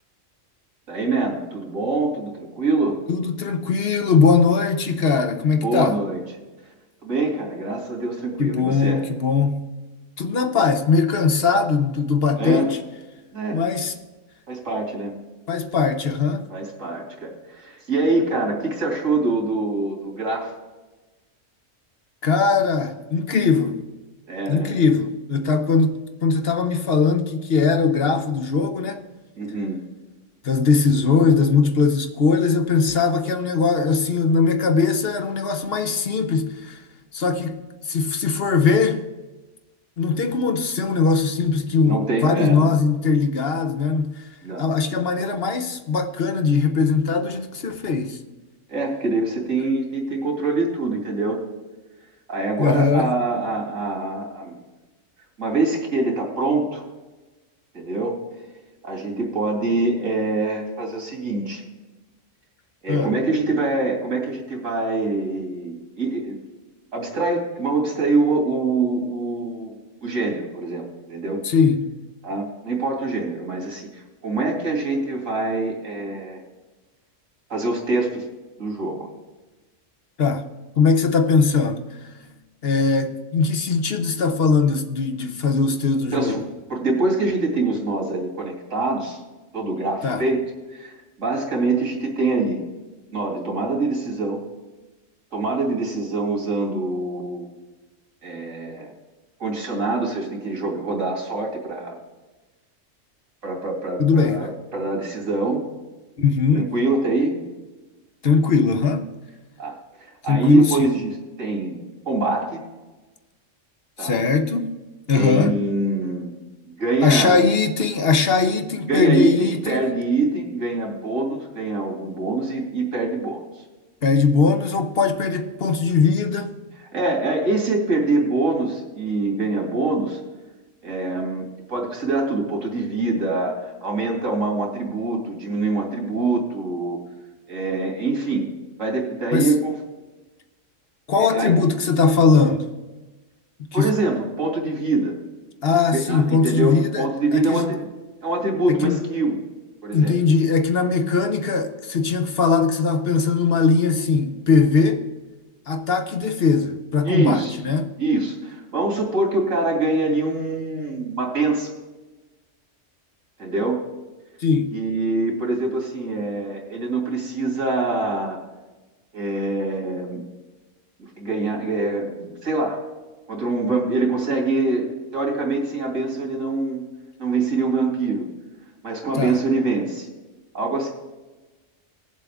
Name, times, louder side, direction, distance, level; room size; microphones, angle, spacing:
voice 1, 0.9-3.0 5.6-6.2 7.0-9.0 12.4-12.7 13.3-13.6 14.5-15.2 16.5-20.5 24.3-24.8 29.4-29.8 41.8-42.7 44.4-44.7 48.7-51.4 52.3-54.6 55.4-56.8 57.7-58.2 58.8-61.6 62.8-66.4 66.9-70.8 71.1-71.4 72.2-76.4 77.5-78.3 78.6-79.1 86.1-86.4 86.7-89.2 89.5-90.4 90.7-90.9 91.2-92.6 93.1-94.4 95.3-97.5 98.2-98.9 99.4-102.0 103.4-105.6 106.5-107.4 109.6-111.1 111.4-112.6 114.0-114.2 115.1-116.3 116.7-117.4 118.8-123.4 126.9-130.2 130.8-137.0 137.5-138.5 138.8-139.7 141.2-141.5 143.7-145.1 145.9-147.9 148.2-149.4 149.8-150.2 157.0-157.5 158.0-161.7 163.4-163.8 164.7-168.4 169.1-170.2 171.2-172.8 173.3-176.8 177.2-178.3 178.8-180.1 180.5-180.9, right 3 dB, 85° right, 2.9 m, -24 dB
voice 2, 3.1-6.0 8.4-9.6 10.2-12.8 13.5-13.9 15.5-16.4 22.2-23.8 24.5-29.0 30.4-36.8 37.1-39.1 40.0-48.2 52.6-53.1 62.9-63.1 71.4-71.8 80.2-80.4 80.8-82.1 82.6-86.4 90.0-90.2 104.0-104.5 106.2-106.7 108.2-109.1 110.3-110.9 114.0-114.8 115.1-115.6 117.0-119.8 124.0-126.5 139.3-139.6 141.1-142.7 143.7-143.9 145.6-147.1 147.3-147.7 148.7-149.0 149.9-155.1 155.7-157.9 164.4-164.7 179.1-179.4, left 5 dB, 55° left, 1.0 m, -20 dB
19.0 x 7.5 x 3.5 m
omnidirectional pair, 1.3 m